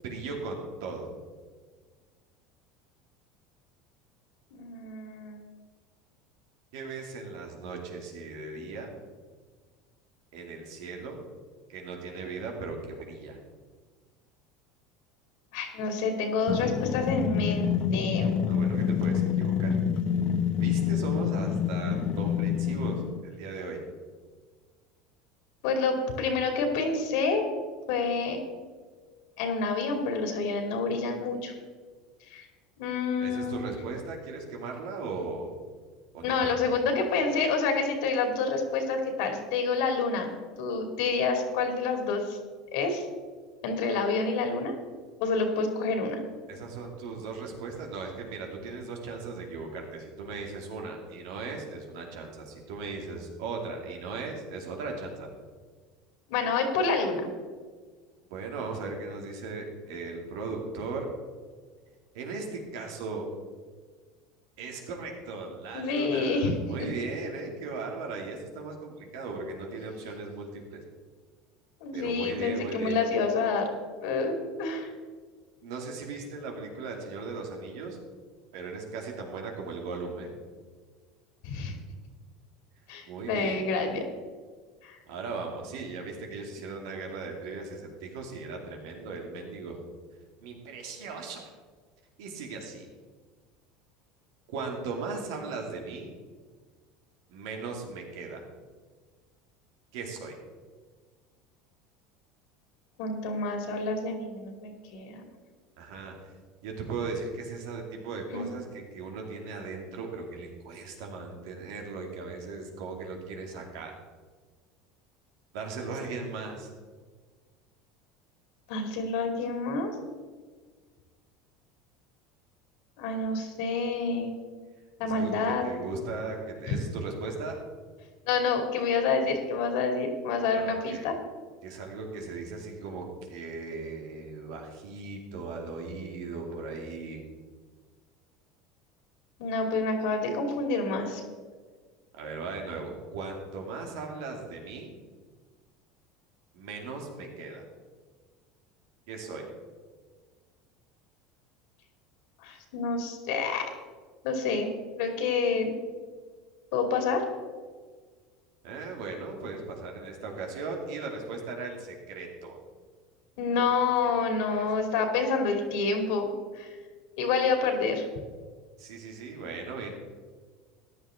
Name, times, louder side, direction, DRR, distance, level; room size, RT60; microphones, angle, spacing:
voice 1, 0.0-1.1 6.7-9.0 10.3-11.2 11.7-13.4 18.5-19.8 20.6-23.8 33.2-35.5 36.1-36.5 46.5-55.3 58.3-61.0 62.1-63.2 64.6-70.8 71.9-73.1 75.6-78.0 78.5-80.3 83.1-83.7 85.1-89.8 90.4-91.5 92.2-92.8 94.5-96.1 97.3-98.5 99.9-100.4 105.8-106.1 106.6-113.9 115.5-116.7 125.0-127.6 130.5-131.0 131.6-137.3 142.2-144.9 146.5-147.6 149.1-149.5 158.6-162.6 164.0-164.1 164.5-164.9 168.8-169.9, right 4 dB, 80° right, 2 dB, 2.5 m, -38 dB
voice 2, 4.5-5.4 15.5-18.3 25.6-27.4 27.9-28.4 29.4-31.5 32.3-32.4 32.8-33.6 36.2-40.3 40.6-42.4 42.7-43.0 43.6-44.7 45.2-46.2 56.3-57.2 65.7-66.5 71.8-73.7 74.0-74.9 81.4-81.7 82.9-84.0 84.8-85.0 103.0-105.2 108.3-108.5 118.7-119.9 123.0-124.3 125.0-125.6 126.7-126.8 128.3-131.2 139.4-141.2 152.4-153.7 154.2-154.7 155.0-155.7 156.7-157.2 163.4-166.7 167.2-168.1, left 4 dB, 75° left, 4 dB, 2.6 m, -28 dB
sound 1, 16.5-23.2, left 8 dB, 50° left, 0.9 m, -27 dB
14.5 x 10.5 x 3.7 m, 1.5 s
supercardioid pair, 105°, 2 cm